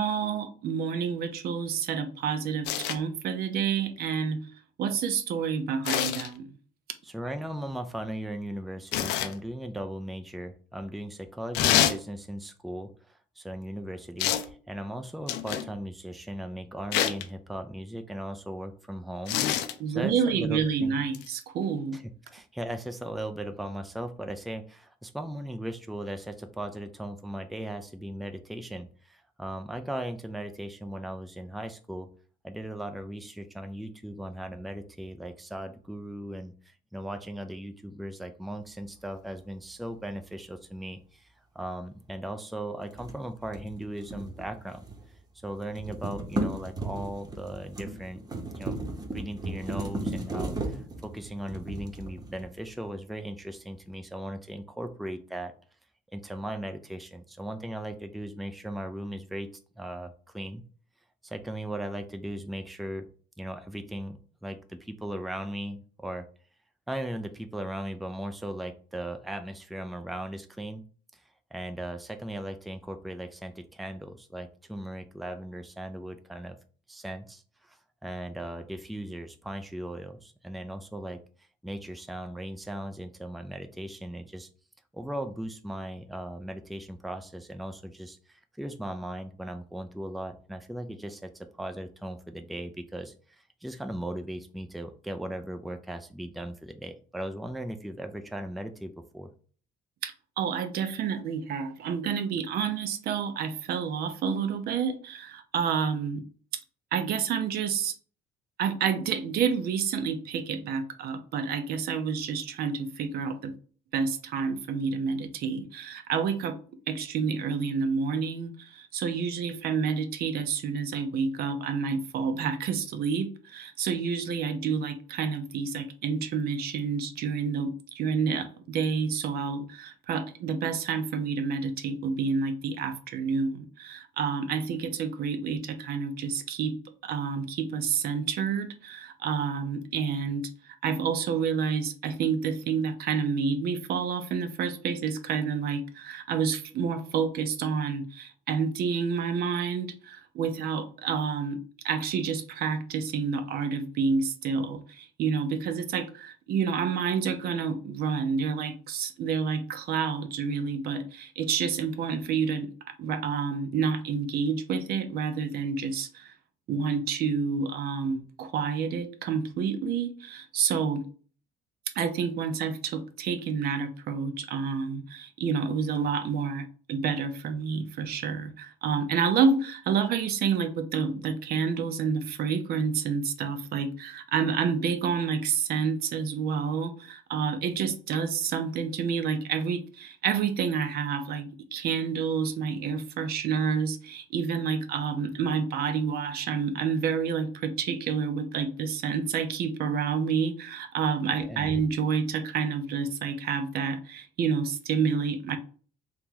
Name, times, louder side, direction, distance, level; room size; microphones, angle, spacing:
voice 1, 0.0-4.5 4.8-6.5 19.8-22.0 100.0-106.2 106.9-107.9 108.6-113.6 113.9-116.6 116.9-140.5 140.8-166.3 166.7-171.1 172.0-205.6, right 6 dB, 65° right, 0.6 m, -29 dB
sound 1, 2.6-3.0 5.8-6.3 8.9-9.3 11.5-12.0 14.2-14.5 15.3-15.7 16.9-17.2 19.3-19.7 21.1-21.3, left 10 dB, 85° left, 0.4 m, -26 dB
voice 2, 7.0-19.4 19.9-21.0 21.9-32.1 32.4-41.3 41.5-44.8 45.4-48.2 48.5-55.5 56.1-60.6 61.2-63.1 63.4-66.3 66.9-70.8 71.1-76.6 76.9-81.2 81.6-84.5 84.9-99.3 201.5-201.7, right 1 dB, ahead, 0.4 m, -38 dB
sound 2, 42.9-45.1 45.4-52.7, right 2 dB, 25° right, 0.9 m, -35 dB
2.9 x 2.9 x 3.7 m
cardioid pair, 110°, 17 cm